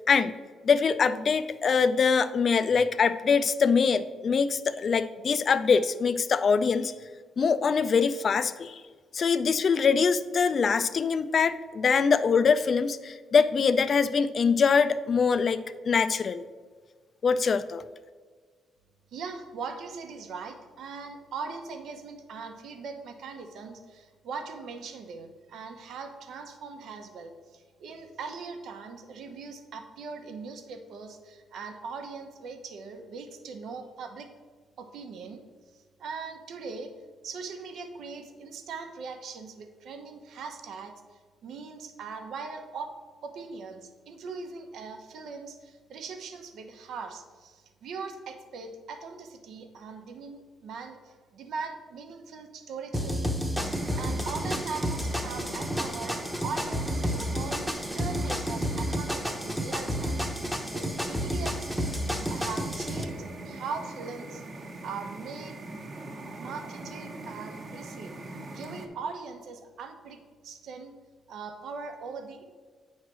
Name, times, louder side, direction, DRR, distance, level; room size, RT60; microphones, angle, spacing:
voice 1, 0.6-6.9 7.4-8.8 9.1-16.4 17.2-17.8, left 5 dB, 50° left, 12 dB, 0.4 m, -23 dB
voice 2, 19.1-34.3 34.8-35.4 36.0-36.9 37.2-42.9 43.2-56.2 56.4-57.6 57.9-60.2 60.5-61.9 62.2-64.4 64.8-65.6 66.4-68.1 68.5-70.9 71.3-72.5, right 5 dB, 70° right, 6 dB, 0.8 m, -40 dB
sound 1, 52.9-63.0, equal, ahead, 0.8 m, -31 dB
sound 2, 53.6-68.9, right 2 dB, 40° right, 1.0 m, -41 dB
9.0 x 3.2 x 6.0 m, 1.5 s
cardioid pair, 90°, 0 cm